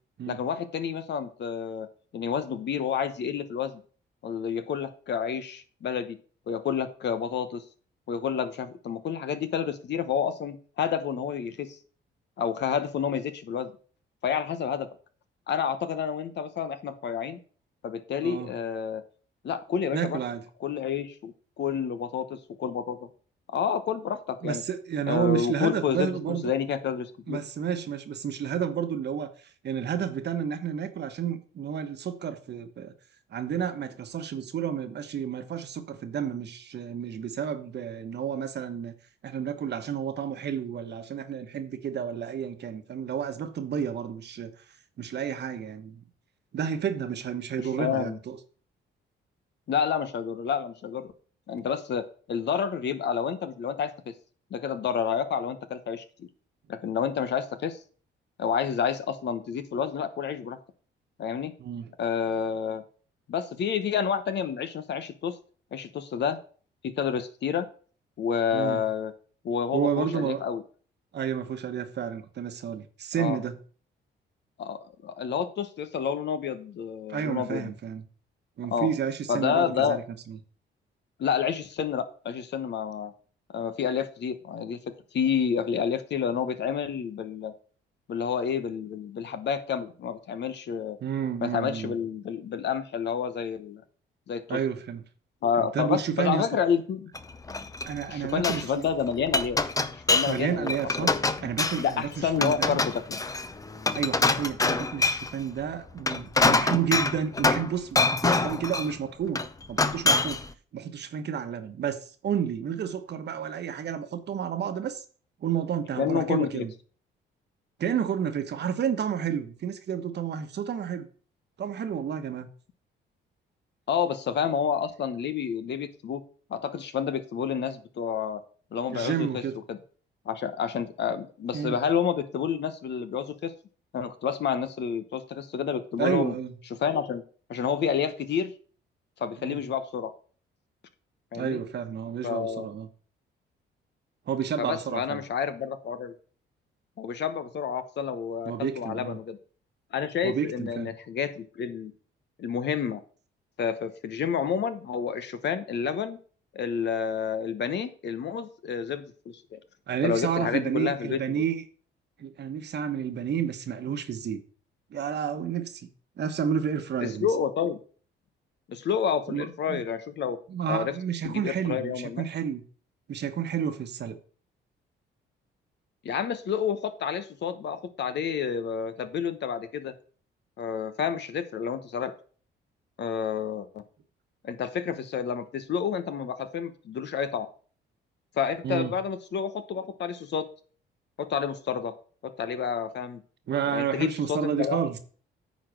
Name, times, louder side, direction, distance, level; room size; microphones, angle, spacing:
voice 1, 0.2-1.9 2.1-3.8 4.2-6.2 6.5-7.6 8.1-11.8 12.4-13.7 14.2-14.9 15.5-17.4 17.8-19.0 19.4-20.2 20.6-23.0 23.5-24.6 25.1-27.4 47.6-48.2 49.7-51.1 51.5-54.1 54.5-56.3 56.7-57.8 58.4-60.6 61.2-61.5 62.0-62.8 63.3-65.3 65.7-66.4 66.8-67.7 68.2-69.1 69.4-70.6 73.2-73.4 74.6-77.7 78.7-78.9 79.3-80.0 81.2-83.1 83.5-87.5 88.1-91.0 91.4-93.8 94.3-94.6 95.4-97.1 98.1-99.6 99.9-100.7 101.0-101.1 101.4-101.5 101.8-103.2 116.0-116.6 123.9-126.2 126.5-128.4 128.7-129.3 129.7-129.8 130.2-133.5 133.9-136.3 136.8-137.2 137.5-138.5 139.2-140.1 141.3-141.6 142.2-142.7 144.6-146.1 147.0-149.4 149.9-151.9 152.4-153.0 153.6-156.2 156.5-159.6 160.0-161.2 167.0-167.8 168.7-170.4 170.7-170.9 171.2-172.3 176.0-179.9 180.6-182.1 183.0-183.8 184.4-187.5 188.4-190.5 191.2-191.9 192.2-193.2 193.7-194.8, left 7 dB, 60° left, 1.1 m, -29 dB
voice 2, 19.9-20.4 24.4-26.5 27.3-29.3 29.6-32.9 33.3-38.9 39.2-44.5 45.0-46.0 46.5-48.4 61.6-61.9 68.5-68.8 69.7-70.4 71.1-73.6 77.1-78.1 78.6-80.0 80.3-80.4 91.0-91.9 94.5-95.0 95.6-96.5 97.8-98.9 100.2-101.1 101.4-102.8 103.9-109.4 109.7-110.4 110.7-115.0 115.4-116.7 117.8-121.1 121.6-122.5 128.9-129.5 131.5-131.8 136.0-136.5 139.4-139.6 141.3-142.9 144.3-145.2 148.4-149.2 150.2-150.9 159.9-161.6 162.2-164.4 164.9-165.9 166.2-167.3 169.3-169.8 170.5-172.6 173.1-174.2 188.6-188.9 193.5-195.0, right 8 dB, 60° right, 1.2 m, -31 dB
Glass, 97.1-98.0 98.3-98.6 99.1-100.4 100.7-101.9 102.4-105.3 105.9-107.7 108.0-108.9 109.4-110.5, left 3 dB, 15° left, 0.7 m, -25 dB
9.4 x 4.2 x 6.4 m
cardioid pair, 90°, 20 cm